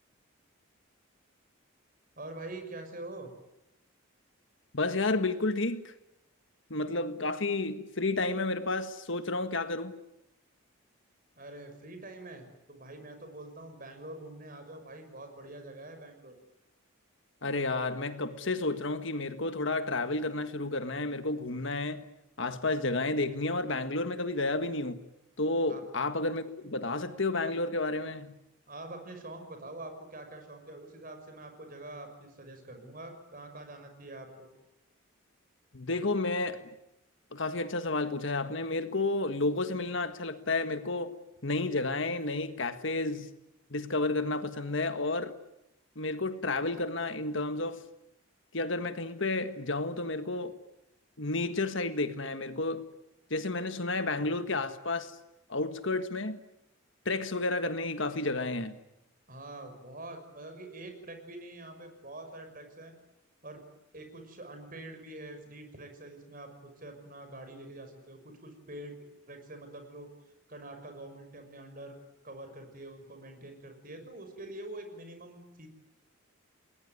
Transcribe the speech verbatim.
और भाई कैसे हो? बस यार बिल्कुल ठीक। मतलब काफी फ्री टाइम है मेरे पास, सोच रहा हूँ क्या करूँ। अरे फ्री टाइम है तो भाई मैं तो बोलता हूँ बैंगलोर घूमने आ जाओ भाई, बहुत बढ़िया जगह है बैंगलोर। अरे यार मैं कब से सोच रहा हूँ कि मेरे को थोड़ा ट्रैवल करना शुरू करना है, मेरे को घूमना है, आसपास जगहें देखनी है, और बैंगलोर में कभी गया भी नहीं हूँ। तो आ, आप अगर मेरे को बता सकते हो बैंगलोर के बारे में। आप अपने शौक बताओ, आपको क्या क्या शौक है, उस हिसाब से मैं आपको जगह आपकी सजेस्ट कर दूंगा कहाँ कहाँ जाना चाहिए आपको। देखो, मैं काफ़ी अच्छा सवाल पूछा है आपने। मेरे को लोगों से मिलना अच्छा लगता है, मेरे को नई जगहें, नई कैफ़ेज़ डिस्कवर करना पसंद है, और मेरे को ट्रैवल करना इन टर्म्स ऑफ कि अगर मैं कहीं पे जाऊं तो मेरे को नेचर साइड देखना है मेरे को। जैसे मैंने सुना है बैंगलोर के आसपास आउटस्कर्ट्स में ट्रैक्स वगैरह करने की काफ़ी जगहें हैं। हाँ बहुत, मतलब कि एक ट्रैक भी नहीं, यहाँ पे बहुत सारे ट्रैक्स हैं। और एक कुछ अनपेड भी है, फ्री ट्रैक्स है जिसमें आप खुद से अपना गाड़ी लेके जा सकते हो। कुछ कुछ पेड ट्रैक्स है, मतलब जो कर्नाटका गवर्नमेंट अपने अंडर कवर करती है, उनको मेंटेन करती है, तो उसके लिए वो एक मिनिमम फी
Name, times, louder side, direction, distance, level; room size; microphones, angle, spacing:
voice 1, 2.2-3.3 11.3-16.3 25.7-25.8 28.7-34.5 59.3-62.9 63.4-63.6 63.9-69.0 69.3-70.1 70.5-72.0 72.2-75.7, right 2 dB, 40° right, 6.0 m, -45 dB
voice 2, 4.7-5.9 6.7-9.9 17.4-22.0 22.4-25.0 25.4-28.3 35.7-36.7 37.3-41.2 41.4-43.3 43.7-45.4 45.9-47.8 48.5-50.6 51.2-52.8 53.3-55.1 55.5-56.4 57.0-58.8, left 2 dB, 60° left, 1.7 m, -31 dB
30.0 x 21.0 x 9.6 m
head